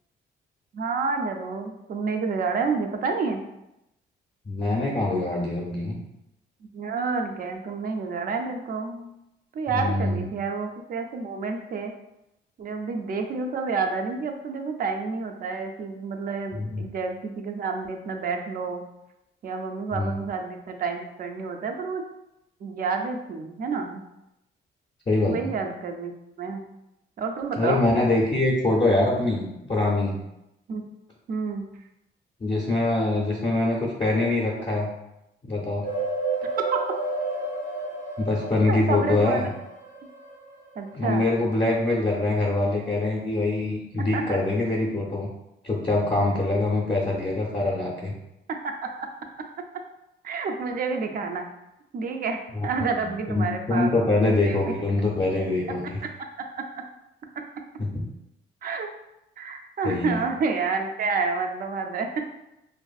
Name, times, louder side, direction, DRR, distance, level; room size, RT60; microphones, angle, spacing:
voice 1, 0.7-3.4 6.7-9.1 9.5-11.9 12.6-18.8 19.4-22.0 22.6-24.0 25.2-26.1 26.4-26.7 27.2-27.8 30.7-30.8 31.3-31.6 36.6-36.8 38.7-39.5 40.8-41.2 44.0-44.4 48.6-49.1 50.2-51.5 51.9-54.7 56.4-56.7 58.6-58.9 59.4-62.2, right 4 dB, 45° right, 4 dB, 0.4 m, -29 dB
voice 2, 4.5-6.0 9.7-10.3 16.5-16.8 19.9-20.1 25.1-25.5 27.5-30.2 32.4-34.9 35.4-35.9 38.2-39.5 40.9-45.3 45.6-48.1 53.0-55.9 57.8-58.1 59.8-60.2, left 2 dB, 25° left, -5 dB, 0.5 m, -24 dB
sound 1, 35.8-40.5 40.9-41.0, right 2 dB, 90° right, 1.1 m, -31 dB
2.5 x 2.4 x 2.3 m, 0.88 s
cardioid pair, 90°, 20 cm